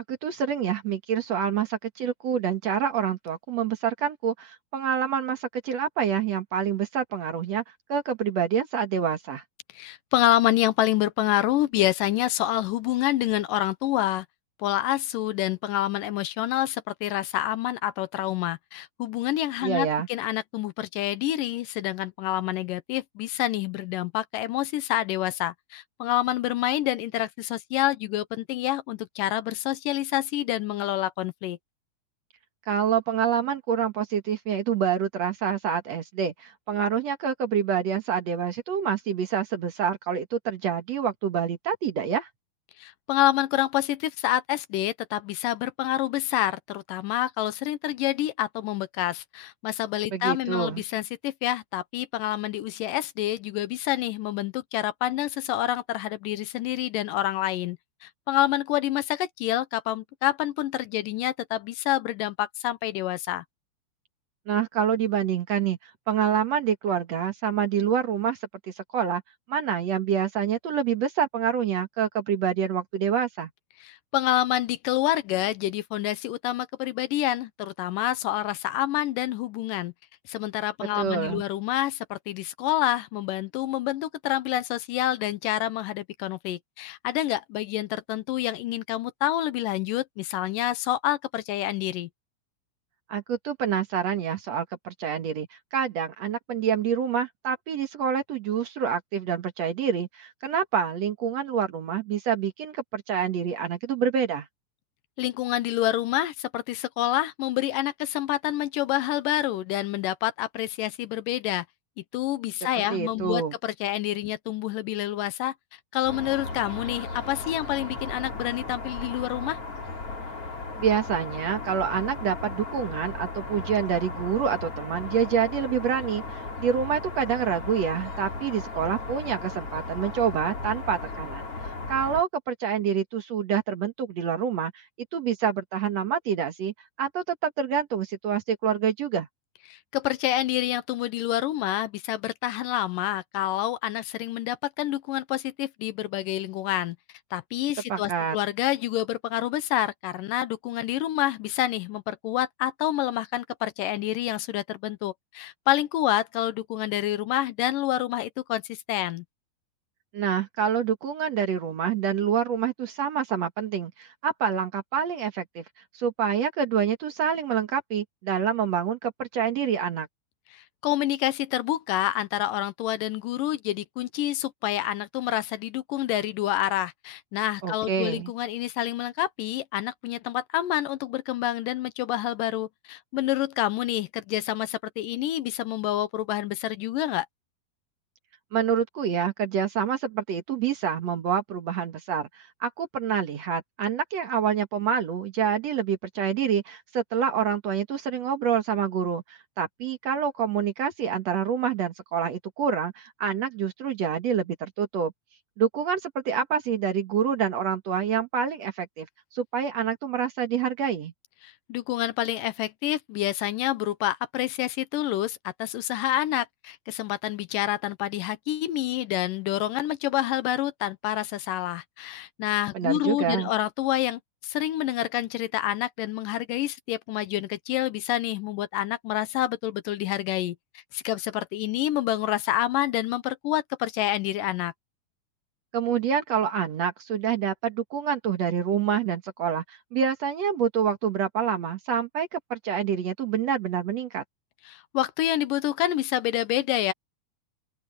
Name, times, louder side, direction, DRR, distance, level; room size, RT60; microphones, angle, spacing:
voice 1, 0.1-7.6 7.9-9.4 19.6-20.1 32.7-42.3 50.1-50.8 64.5-65.8 66.1-68.4 68.7-69.2 69.5-73.5 81.0-81.4 93.1-104.5 112.9-113.5 120.8-131.4 131.9-134.9 135.1-136.7 137.0-139.3 147.9-148.4 160.1-165.6 165.9-170.1 177.6-178.3 188.5-205.1 205.6-209.1 209.3-211.1 222.7-223.5 235.7-244.2, right 8 dB, 55° right, 2.2 m, -27 dB
voice 2, 9.7-14.3 14.6-31.6 42.8-57.8 58.0-63.4 73.8-79.9 80.3-92.1 105.2-111.7 112.1-115.5 115.9-119.6 139.7-147.0 147.3-159.2 170.5-187.3 211.4-230.6 230.9-234.7 244.7-246.9, left 14 dB, 80° left, 2.4 m, -27 dB
sound 1, 116.1-132.2, left 3 dB, 40° left, 5.6 m, -36 dB
open air
omnidirectional pair, 4.0 m